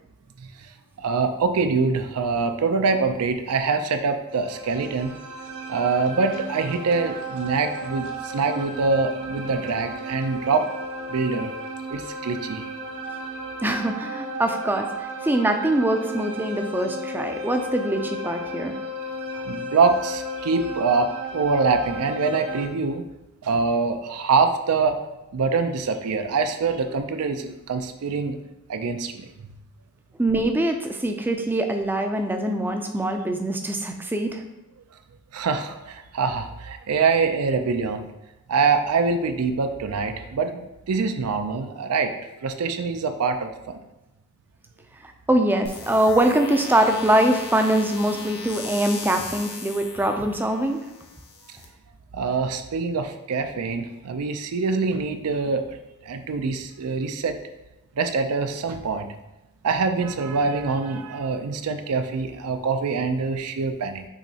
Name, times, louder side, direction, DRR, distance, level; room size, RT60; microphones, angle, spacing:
voice 1, 0.4-0.7 1.0-5.1 5.7-10.7 11.1-11.5 11.9-12.6 19.3-23.0 23.4-25.0 25.3-28.4 28.7-29.3 35.3-38.0 38.5-42.1 42.4-43.8 52.1-55.8 56.0-57.4 58.0-59.1 59.6-64.1, right 4 dB, 90° right, 7 dB, 0.5 m, -24 dB
sound 1, 4.3-22.7, right 1 dB, 55° right, 0.7 m, -34 dB
voice 2, 13.6-14.9 15.2-18.8 30.2-34.4 45.3-50.8, right 1 dB, 10° right, 5 dB, 0.3 m, -23 dB
sound 2, 45.6-51.6, left 4 dB, 45° left, 0.8 m, -38 dB
6.4 x 3.0 x 2.8 m, 0.98 s
head